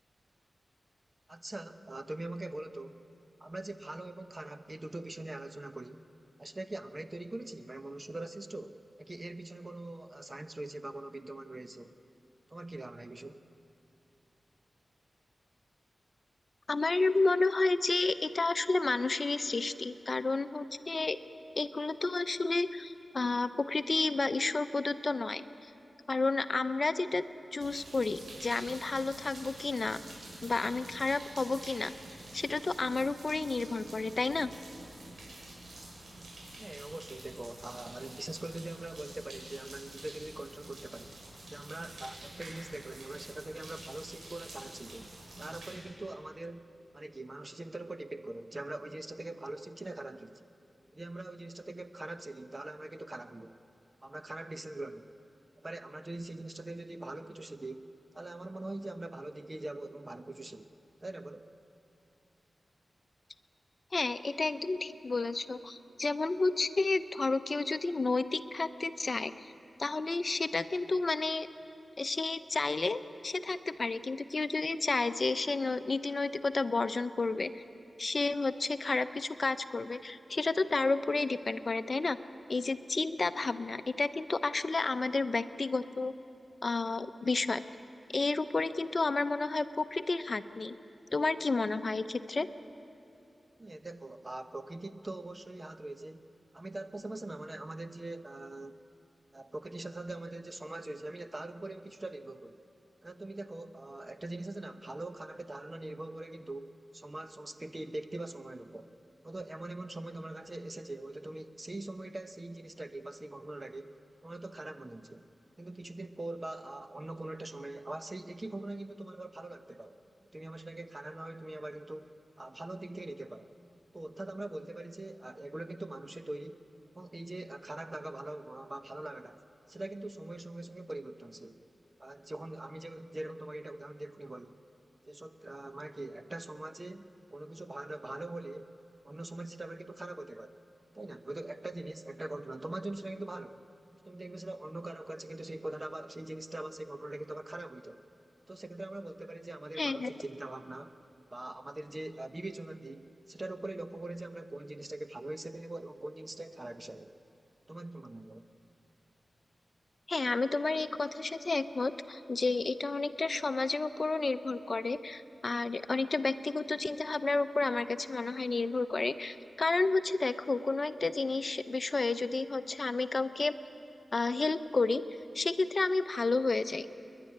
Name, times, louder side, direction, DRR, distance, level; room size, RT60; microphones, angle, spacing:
voice 1, 1.3-3.0 3.4-6.0 6.4-11.9 12.5-13.4 36.6-41.2 41.5-45.1 45.4-46.7 46.9-50.4 50.9-53.6 54.0-55.1 55.6-57.9 58.1-60.7 61.0-61.5 93.6-96.2 96.5-98.8 99.3-102.6 103.0-108.9 109.2-113.9 114.2-115.3 115.6-120.0 120.3-122.1 122.4-123.5 123.9-126.6 126.9-129.4 129.7-131.6 132.0-134.6 135.1-138.7 139.0-140.6 140.9-143.6 144.0-148.0 148.5-150.9 151.3-157.1 157.7-158.5, right 2 dB, 30° right, 9 dB, 1.0 m, -42 dB
voice 2, 16.7-21.2 21.6-25.4 26.1-27.3 27.5-30.0 30.4-31.9 32.3-34.5 63.9-69.5 69.8-71.5 72.0-77.6 78.0-82.2 82.5-86.1 86.6-87.6 88.1-90.7 91.1-92.5 149.8-150.1 160.1-173.5 174.1-175.0 175.3-176.9, left 3 dB, 50° left, 11 dB, 0.7 m, -31 dB
sound 1, 27.6-45.7, right 2 dB, 80° right, 6.5 m, -49 dB
28.5 x 11.0 x 9.8 m, 2.8 s
cardioid pair, 60°, 0 cm